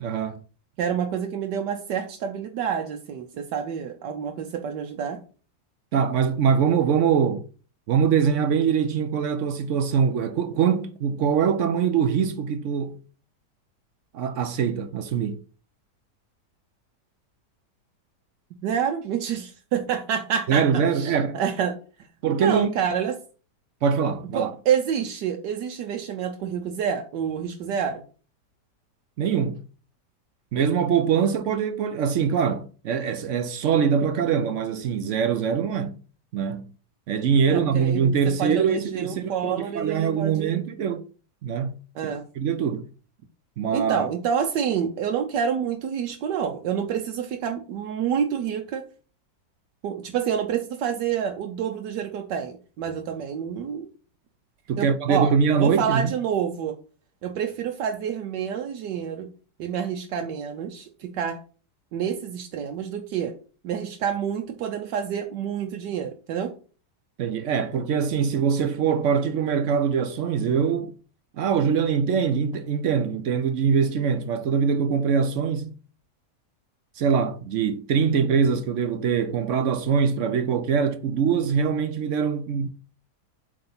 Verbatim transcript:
Aham. Que era uma coisa que me deu uma certa estabilidade, assim. Você sabe alguma coisa que você pode me ajudar? Tá, mas, mas vamos, vamos, vamos desenhar bem direitinho qual é a tua situação. É, qu- Quanto, qual é o tamanho do risco que tu a- aceita assumir? Zero? Mentira. Zero, zero? É, porque Não, não. cara, olha. Pode falar, vai Pô, lá. existe, existe investimento com risco zero? O risco zero? Nenhum. Mesmo a poupança pode, pode assim, claro, é, é, é sólida pra caramba, mas assim, zero, zero não é, né? É É, dinheiro na porque mão de um aí você pode ter terceiro e dois esse dinheiro no terceiro pode colo e falhar em ele algum pode. momento e deu, né? Você pode É. perder tudo. Então, Mas, então assim, eu não quero muito risco, não. Eu não preciso ficar muito rica. com- Tipo assim, eu não preciso fazer o dobro do dinheiro que eu tenho. Mas eu também não. tu quer Eu, poder ó, dormir à vou noite, falar né? de novo. Eu prefiro fazer menos dinheiro e me arriscar menos, ficar nesses extremos, do que me arriscar muito podendo fazer muito dinheiro, entendeu? Entendi. É, porque assim, se você for partir para o mercado de ações, eu. Ah, o Juliano entende? Ent- Entendo, entendo de investimentos, mas toda vida que eu comprei ações, sei lá, de trinta empresas que eu devo ter comprado ações para ver qual que era, tipo, duas realmente me deram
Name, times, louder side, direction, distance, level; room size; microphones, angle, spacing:
voice 1, 0.0-0.4 5.9-7.5 7.9-13.0 14.1-15.4 20.5-21.4 22.2-22.7 23.8-24.5 29.2-29.6 30.5-36.0 36.3-36.7 37.1-41.0 41.4-42.9 43.6-44.1 54.7-56.1 67.2-70.9 71.4-75.7 77.0-82.7, right 7 dB, 65° right, 0.7 m, -23 dB
voice 2, 0.8-5.2 18.6-20.7 20.9-22.1 22.4-23.2 24.3-28.0 37.5-38.0 38.4-40.6 41.9-42.2 43.7-48.8 49.8-53.9 54.8-56.8 57.2-59.3 59.6-61.4 61.9-63.3 63.6-66.5, right 8 dB, 85° right, 1.3 m, -28 dB
7.7 x 3.4 x 5.5 m
omnidirectional pair, 1.8 m